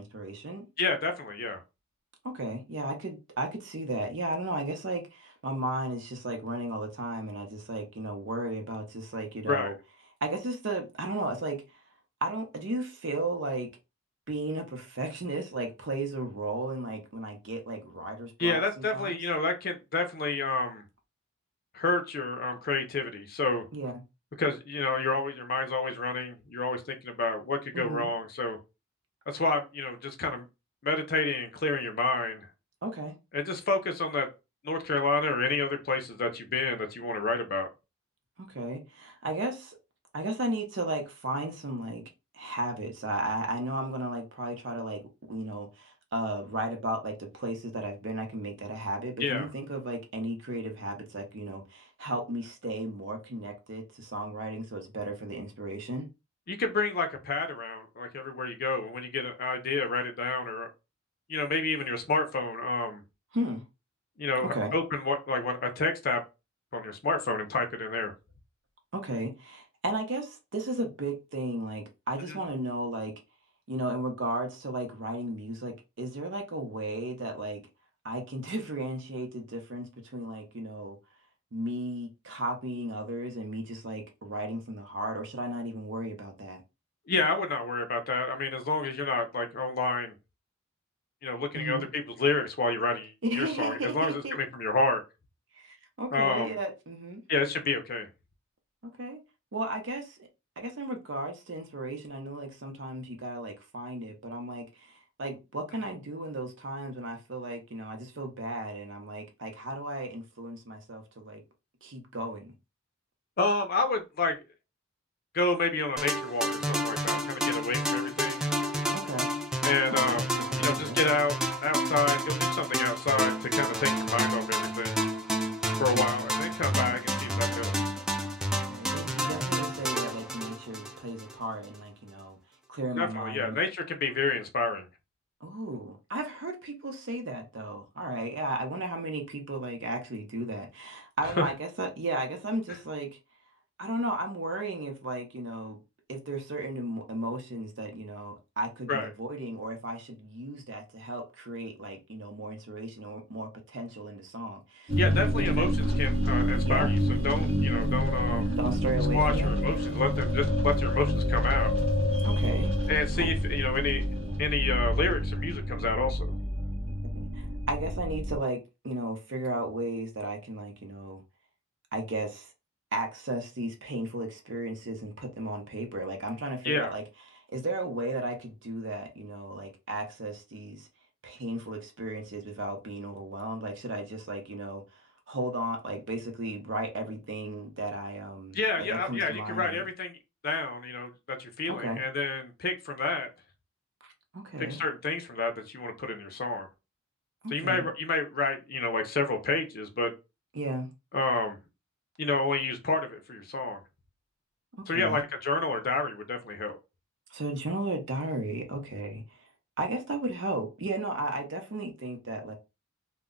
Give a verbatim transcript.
Inspiration? Yeah, definitely, yeah. Okay, yeah, I could I could see that. Yeah, I don't know, I guess, like, my mind is just, like, running all the time, and I just, like, you know, worry about just, like, you Right. know I guess it's the I don't know, it's like, I don't do you feel like being a perfectionist, like, plays a role in, like, when I get, like, writer's Yeah, block that's definitely you sometimes? know, that can definitely, um, hurt your, um, creativity, so Yeah. because, you know, you're always your mind's always running, you're always thinking about what could go Mhm. wrong, so that's why I'm you know, just kind of meditating and clearing your mind, Okay. and just focus on that North Carolina or any other places that you've been that you wanna write about. Okay. I guess I guess I need to, like, find some, like, habits. I I I know I'm gonna, like, probably try to, like, you know, uh, write about, like, the places that I've been, I can make that a habit, but can you Yeah. think of, like, any creative habits that, you know, help me stay more connected to songwriting so it's better for the inspiration? You could bring, like, a pad around, like, everywhere you go, and when you get an idea, write it down or, you know, maybe even your smartphone, um Hmm. you know, uh, Okay. open what like, what a text app on your smartphone and type it in there. Okay. And I guess this is a big thing. Like, I just Mhm. want to know, like, you know, in regards to like writing music, is there like a way that like I can differentiate the difference between like, you know, me copying others and me just like writing from the heart, or should I not even worry about that? Yeah, I would not worry about that. I mean, as long as you're not, like, online, you know, looking at other Mm-hmm. people's lyrics while you're writing your song, as long as it's coming from your heart, Okay, um, yeah. Mm-hmm. yeah, it should be okay. Okay. Well, I guess I guess in regards to inspiration, I know like sometimes you gotta like find it, but I'm like, like what can I Mhm. do in those times when I feel like, you know, I just feel bad and I'm like, like how do I influence myself to like keep going? Um, I would, like, go maybe on a nature walk or something like that, kinda get away from everything, Okay. and, um, you know, just get out outside, go do something outside to kinda take your mind off everything for a while, and then come back and see if that helps. Okay. You definitely say that like nature plays a part in like, you know, clearing my Definitely, mind yeah, and nature can be very inspiring. oh, I've heard people say that though. All right. Yeah, I wonder how many people like actually do that. I don't know. I guess I, yeah, I guess I'm just like I don't know, I'm worrying if, like, you know, if there's certain emo emotions that, you know, I could be Right. avoiding or if I should use that to help create, like, you know, more inspiration or more potential in the song. Yeah, definitely emotions can, uh, inspire Yeah, you, so don't, you know, don't, um, don't stray away from squash your it. emotions, let them just let your emotions come out, Okay. and I see if, you know, any any, uh, lyrics or music comes out also. I guess I need to, like, you know, figure out ways that I can, like, you know, I guess, access these painful experiences and put them on paper. Like, I'm trying to figure out, Yeah. like, is there a way that I could do that, you know, like access these painful experiences without being overwhelmed? Like, should I just like, you know, hold on, like basically write everything that I um Yeah, like that yeah, uh, comes yeah, to you can mind write and everything down, you know, that you're feeling, okay, and then pick from that pick okay, certain things from that that you wanna put in your song. So you may okay. wr you may write, you know, like, several pages, but, Yeah, um, you know, only use part of it for your song. So, yeah, okay. like a journal or diary would definitely help. So journal or diary, okay. I guess that would help. Yeah, no, I, I definitely think that like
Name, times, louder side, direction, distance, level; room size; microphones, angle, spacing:
voice 1, 0.0-0.7 2.2-9.7 10.2-11.6 12.2-13.7 14.3-19.2 23.7-24.0 27.7-28.1 32.8-33.2 38.4-39.7 40.1-42.0 42.3-45.0 45.3-56.1 63.3-63.6 64.4-64.7 68.9-73.1 73.7-77.6 78.0-81.0 81.5-86.6 91.5-91.9 93.2-94.4 95.6-97.2 98.8-99.2 99.5-100.3 100.6-111.4 111.8-112.5 118.9-119.3 119.8-121.0 125.7-126.1 128.5-132.4 132.7-133.6 135.4-143.1 143.8-145.8 146.1-155.7 156.6-156.9 158.6-159.6 162.2-162.7 163.2-163.3 167.1-171.2 171.9-172.5 172.9-180.9 181.2-184.8 185.3-189.8 191.7-192.0 194.0-194.8 197.4-197.9 200.5-200.9 204.8-205.2 207.3-209.4 209.8-212.5, right 1 dB, 65° right, 0.7 m, -34 dB
voice 2, 0.8-1.6 9.5-9.7 18.4-20.8 21.7-23.6 24.4-28.6 29.3-30.4 30.8-32.5 33.3-34.3 34.6-37.7 49.2-49.5 56.5-60.7 61.3-63.0 64.2-66.2 66.7-68.1 72.3-72.4 87.1-90.1 91.2-95.0 96.1-96.6 97.3-98.1 113.4-114.4 115.3-118.4 119.6-120.3 120.6-125.0 125.8-127.9 133.0-134.9 141.4-141.5 148.9-149.1 155.0-157.0 157.2-158.6 159.1-161.7 162.9-164.0 164.4-166.4 176.6-177.0 188.5-190.2 190.4-193.3 194.6-196.7 197.5-200.1 201.1-201.6 202.2-203.8 204.9-206.8, left 3 dB, 50° left, 0.5 m, -29 dB
sound 1, 116.0-131.4, equal, 5° right, 0.3 m, -30 dB
sound 2, 154.9-168.4, equal, 30° right, 0.8 m, -28 dB
2.2 x 2.1 x 3.7 m
head